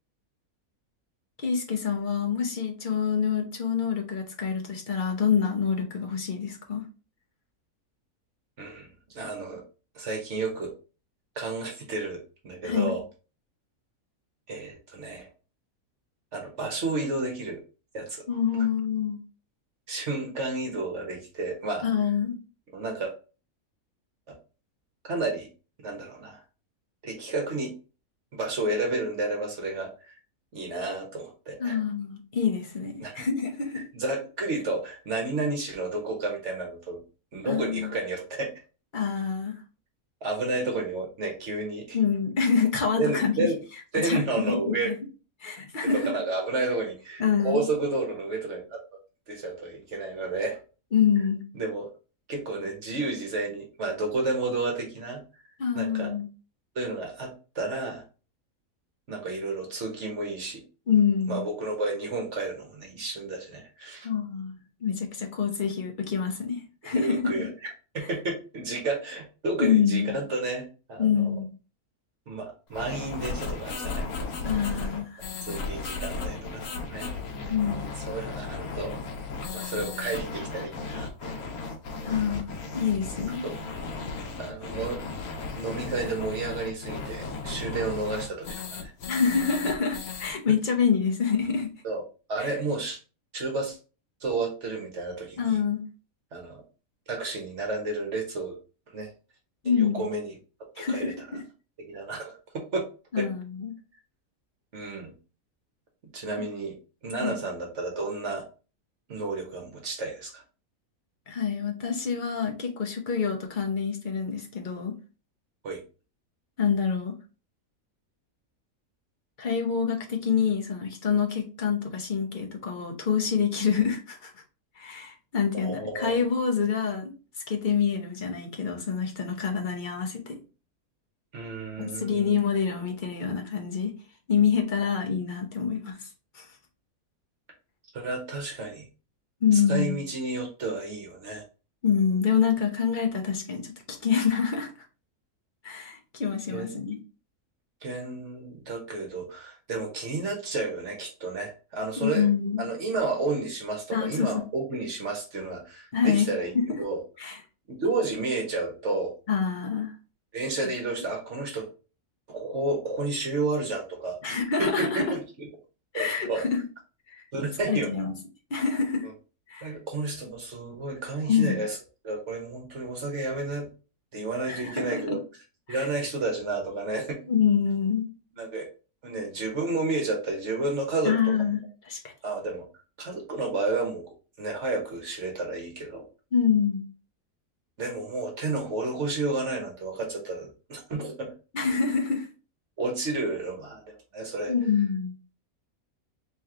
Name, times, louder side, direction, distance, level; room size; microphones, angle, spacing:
voice 1, 1.4-6.8 12.6-12.9 18.3-19.2 21.8-22.4 31.6-33.8 37.4-37.9 38.9-39.6 41.9-43.5 44.0-44.6 44.8-44.9 45.4-46.1 47.2-47.6 50.9-51.4 55.6-56.3 60.9-61.4 64.0-67.3 69.6-70.1 71.0-71.5 74.4-75.2 77.5-77.9 82.0-83.4 89.1-91.7 92.4-92.5 95.4-95.9 99.6-100.1 100.8-101.4 103.1-103.7 107.2-107.3 111.3-114.9 116.6-117.1 119.4-124.3 124.8-127.1 127.5-130.4 131.8-133.9 134.3-136.0 136.3-136.4 139.4-140.0 141.8-144.7 145.6-146.9 152.0-152.6 153.9-154.4 155.9-156.3 156.5-156.8 157.2-157.4 159.3-159.9 164.2-165.1 165.9-166.6 167.1-167.2 167.7-168.1 168.5-169.1 169.5-169.7 171.3-171.6 174.5-175.2 175.7-175.9 177.3-178.1 181.0-182.1 186.3-186.9 191.5-192.2 194.5-195.1, left 6 dB, 40° left, 0.8 m, -26 dB
voice 2, 8.6-9.6 9.9-10.7 11.4-13.0 14.5-15.3 16.3-17.6 17.9-18.2 19.9-21.8 22.7-23.1 24.3-24.4 25.1-25.5 25.8-26.4 27.0-27.7 28.3-30.2 30.5-31.8 33.0-33.2 33.9-37.0 37.3-38.5 40.2-42.0 43.0-43.6 43.9-44.9 45.8-48.8 49.3-50.6 51.5-51.9 52.3-55.2 55.7-56.1 56.7-58.0 59.1-60.6 61.3-64.1 66.8-67.5 67.9-71.4 72.3-74.1 75.5-77.1 77.9-78.9 79.5-81.4 83.4-83.5 84.4-85.0 85.6-88.9 90.5-90.6 91.8-92.0 92.3-93.0 93.3-93.8 94.2-95.6 96.3-96.6 97.1-98.6 98.9-99.1 99.6-100.4 100.8-101.3 101.9-102.9 103.2-103.3 104.7-105.1 106.1-106.8 107.0-108.5 109.1-110.4 115.6-115.8 125.5-126.2 131.3-132.4 137.9-138.9 139.5-141.4 146.5-146.8 147.8-152.2 152.6-157.0 157.7-159.1 160.3-161.7 162.3-165.5 165.9-166.4 167.3-168.0 169.6-171.8 172.0-173.7 174.1-175.2 175.7-177.2 178.4-178.6 179.0-181.3 182.2-182.7 183.0-184.1 184.4-186.0 187.8-191.3 192.8-194.5, right 3 dB, 55° right, 1.3 m, -31 dB
sound 1, 72.7-90.3, left 4 dB, 80° left, 1.2 m, -35 dB
3.3 x 3.1 x 3.6 m
omnidirectional pair, 1.5 m